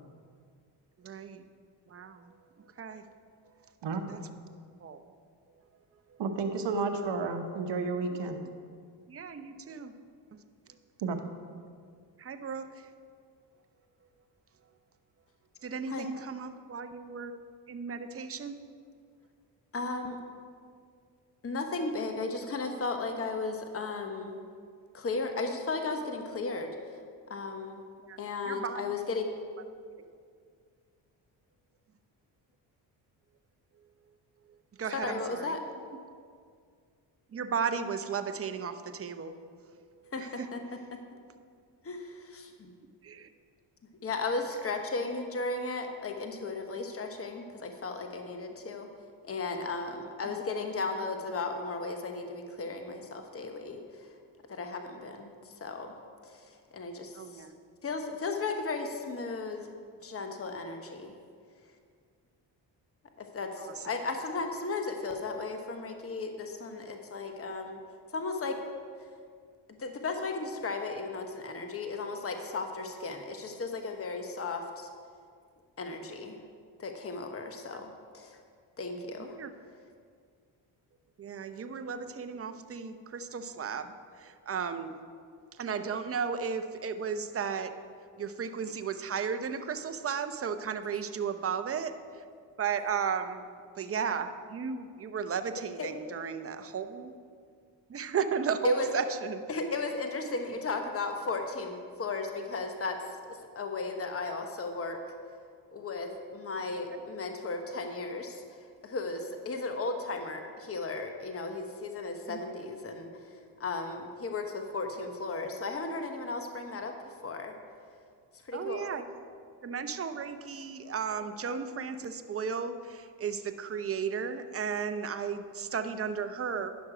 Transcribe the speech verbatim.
Right. Wow. Okay. Huh? That's wonderful. Well, thank you so much for uh, enjoy your weekend. Yeah, you too. Bye. Hi, Brooke. Did anything Hi. come up while you were in meditation? Um, nothing big. I just kind of felt like I was um, clear. I just felt like I was getting cleared. Um, yeah, and I was getting... Go Sorry, ahead. What was that? Your body was levitating off the table. Yeah, I was stretching during it, like intuitively stretching, because I felt like I needed to. And um, I was getting downloads about more ways I need to be clearing myself daily that I haven't been. So, and it just oh, yeah. feels feels like very smooth, gentle energy. If that's, I, I sometimes sometimes it feels that way from Reiki. This one, it's like um, it's almost like. The, the best way I can describe it, even though it's an energy, is almost like softer skin. It just feels like a very soft energy that came over, so thank you. Yeah, you were levitating off the crystal slab. Um, and I don't know if it was that your frequency was higher than a crystal slab, so it kind of raised you above it. But um, but yeah, you, you were levitating during that whole the whole it was, session. It was interesting that you talk about fourteen floors, because that's a way that I also work with my mentor of ten years, who's he's an old timer healer. You know, he's he's in his seventies, and um, he works with fourteen floors. So I haven't heard anyone else bring that up before. It's pretty oh, cool. Yeah. Dimensional Reiki, um, Joan Frances Boyle is the creator, and I studied under her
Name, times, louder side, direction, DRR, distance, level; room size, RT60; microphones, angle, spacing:
voice 1, 1.0-1.4 1.9-2.3 2.6-3.0 4.1-4.2 4.8-5.0 6.1-6.2 8.4-8.5 9.1-9.9 10.3-10.4 12.2-12.8 15.6-17.4 17.7-18.6 28.1-28.2 28.5-29.0 34.8-35.5 37.3-39.3 40.2-40.3 43.0-43.3 50.3-50.4 57.1-57.5 63.6-63.7 77.7-77.8 79.2-79.5 81.2-85.0 85.6-87.7 88.2-91.9 92.6-93.5 93.8-97.1 97.9-99.4 106.6-107.0 112.3-112.4 118.5-119.0 119.6-126.7, right 6 dB, 30° right, 9 dB, 0.7 m, -35 dB
voice 2, 3.8-4.2 6.2-8.5 11.0-11.3, right 4 dB, 60° right, 7 dB, 1.0 m, -32 dB
voice 3, 19.7-20.2 21.4-24.4 24.9-26.9 27.3-27.8 28.2-29.3 34.9-35.6 40.1-40.2 40.5-40.6 41.8-42.7 44.0-48.9 49.2-54.1 54.5-55.9 56.2-57.4 57.8-59.7 60.0-61.1 63.2-67.8 68.1-68.6 69.8-74.9 75.8-76.4 76.8-78.4 78.8-79.3 95.8-95.9 98.6-98.9 99.5-105.0 105.7-113.2 113.6-116.9 117.2-117.5 118.4-118.9, left 3 dB, 30° left, 5 dB, 1.1 m, -35 dB
10.5 x 6.1 x 4.9 m, 2.1 s
supercardioid pair, 60°, 48 cm